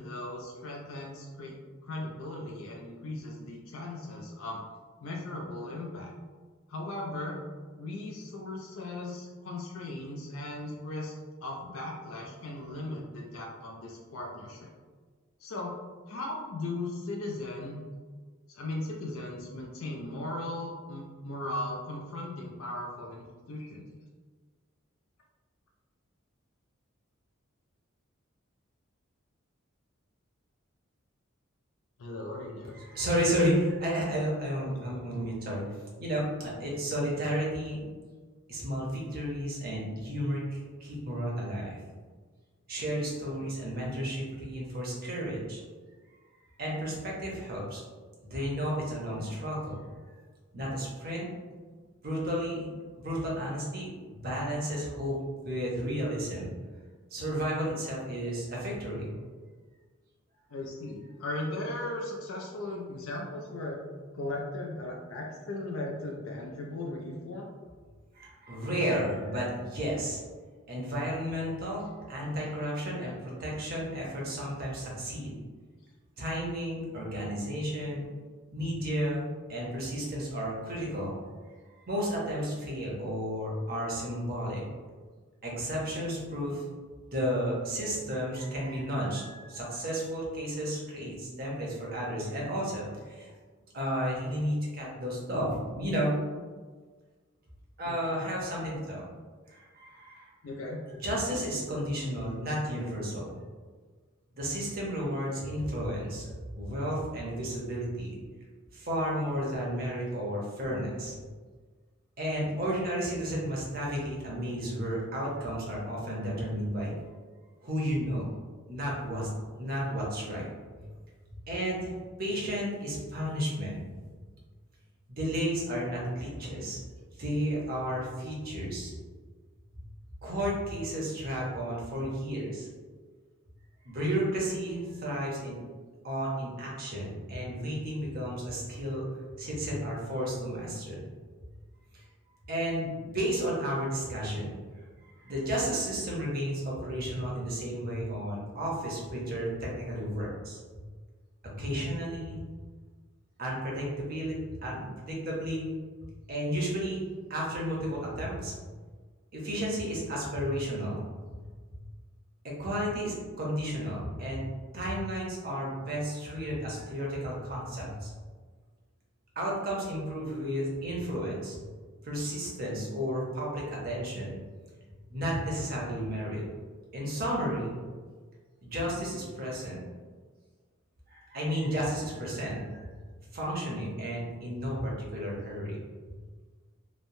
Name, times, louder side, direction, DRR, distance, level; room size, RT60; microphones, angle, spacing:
voice 1, 0.0-1.6 1.8-4.6 5.0-6.1 6.7-7.4 7.8-11.1 11.4-14.7 15.4-15.7 16.1-17.8 18.5-23.9 32.0-32.8 34.8-34.9 36.9-37.0 43.4-43.5 60.5-63.8 64.1-67.5 97.9-98.2 100.4-100.8, left 2 dB, 70° left, -1 dB, 0.4 m, -37 dB
voice 2, 32.7-35.6 36.0-37.8 38.5-41.8 42.7-45.6 46.6-47.8 48.2-49.8 50.5-51.3 52.0-52.7 53.0-55.2 55.4-56.5 57.1-59.1 68.1-70.2 70.7-75.3 76.2-78.1 78.5-81.2 81.9-84.6 85.4-86.7 87.1-93.3 93.7-96.1 97.8-99.0 99.5-100.3 101.0-103.3 104.4-108.1 108.7-111.2 112.2-116.9 117.6-118.3 118.7-119.3 119.6-120.5 121.5-123.8 125.1-126.8 127.2-128.9 130.2-132.7 133.8-135.6 136.0-139.0 139.4-141.0 141.9-142.0 142.5-144.6 145.0-150.6 151.6-152.4 153.4-154.4 154.6-155.7 156.3-157.0 157.3-158.5 159.3-161.0 162.4-164.5 164.7-168.1 169.4-171.6 172.0-174.4 175.1-176.4 176.9-177.8 178.6-179.8 181.1-182.9 183.3-185.8, equal, 45° right, -4 dB, 0.7 m, -32 dB
3.1 x 2.1 x 2.6 m, 1.4 s
head